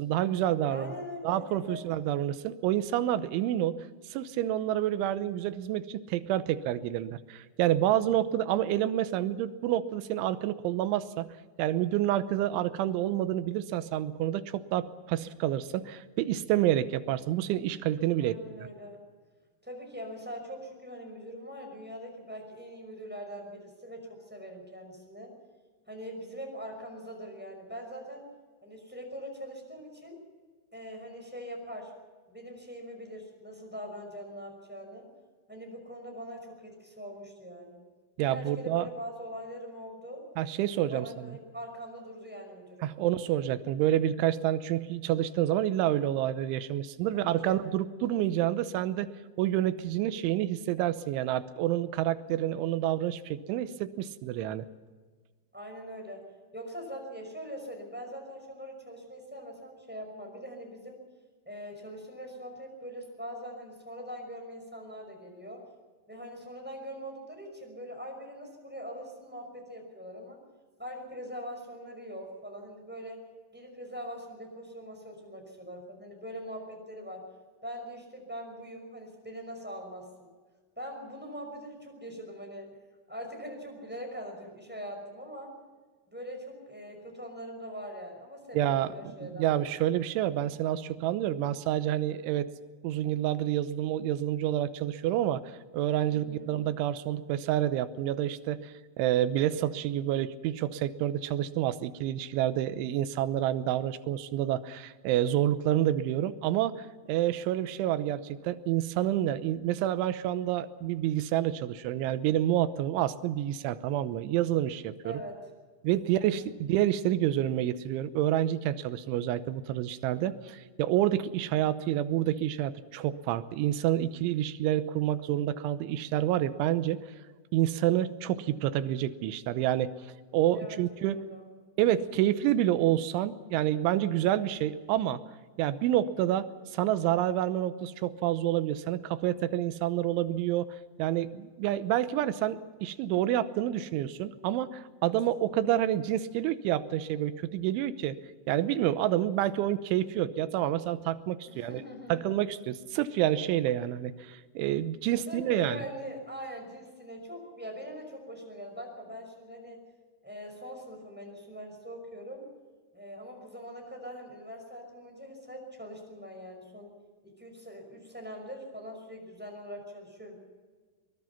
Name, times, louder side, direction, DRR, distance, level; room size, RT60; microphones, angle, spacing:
voice 1, 0.0-0.9 1.2-3.8 4.1-11.3 11.6-18.7 38.2-38.9 40.4-41.4 42.8-49.1 49.4-54.7 88.5-88.9 89.2-92.5 92.8-95.4 95.7-115.2 115.8-127.1 127.5-129.9 130.3-131.2 131.8-135.2 135.6-148.2 148.5-151.8 152.1-155.8, right 12 dB, 85° right, 12 dB, 3.3 m, -28 dB
voice 2, 0.7-1.8 18.2-19.0 19.6-25.3 25.9-28.3 28.6-30.2 30.7-31.9 32.3-35.1 35.5-37.8 38.3-40.3 40.9-42.9 47.1-47.6 55.5-56.2 56.5-61.0 61.5-65.6 66.1-70.4 70.8-73.2 73.5-77.3 77.6-80.3 80.8-82.7 83.1-85.5 86.1-89.7 96.1-96.5 115.0-115.4 116.1-116.5 130.5-131.5 151.5-152.3 155.3-159.8 160.2-162.5 162.9-166.9 167.2-170.4, equal, ahead, 2 dB, 5.1 m, -42 dB
23.5 x 21.0 x 5.8 m, 1.4 s
omnidirectional pair, 5.5 m